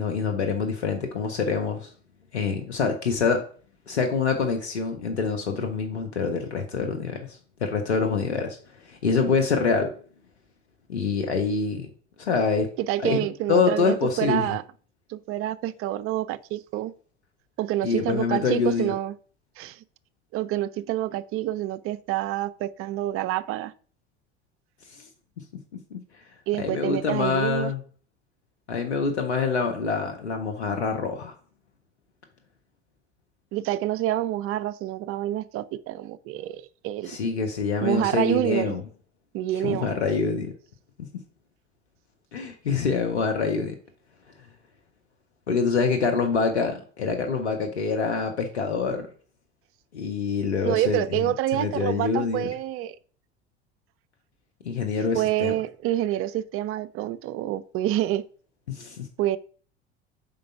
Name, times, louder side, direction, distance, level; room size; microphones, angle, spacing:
voice 1, 0.0-1.9 2.3-3.4 3.9-8.6 8.8-9.9 10.9-11.9 12.2-12.7 13.0-14.5 17.8-18.9 24.9-25.1 25.9-26.0 26.6-27.8 28.7-31.3 37.0-38.8 39.6-40.5 41.0-41.1 42.3-43.8 45.5-49.1 49.9-52.5 54.6-55.5 58.7-59.1, left 5 dB, 90° left, 0.8 m, -26 dB
voice 2, 12.8-14.6 15.1-16.9 17.6-19.1 19.6-19.8 20.3-23.7 26.5-27.7 33.5-37.2 37.8-38.8 39.3-40.0 50.6-53.0 55.1-58.2 59.2-59.4, right 13 dB, 45° right, 0.5 m, -27 dB
5.2 x 3.9 x 5.5 m
hypercardioid pair, 65°, 32 cm